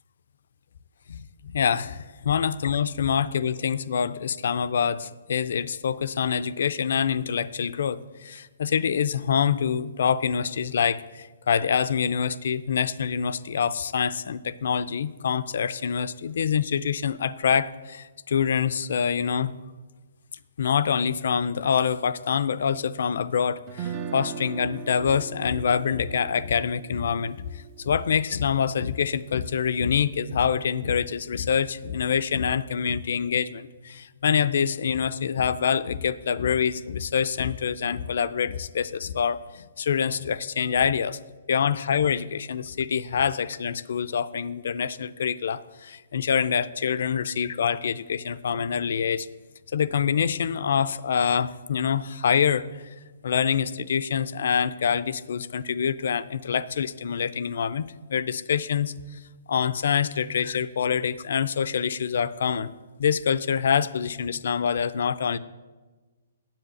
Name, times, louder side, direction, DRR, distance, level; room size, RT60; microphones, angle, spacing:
voice 1, 1.1-19.6 20.6-41.2 41.5-49.3 49.7-52.7 53.2-58.9 59.5-62.7 63.0-65.4, left 7 dB, 70° left, 15 dB, 0.5 m, -26 dB
Guitar, 23.7-29.8, right 8 dB, 30° right, 0.7 m, -40 dB
7.7 x 7.6 x 7.9 m, 1.3 s
hypercardioid pair, 145°, 0 cm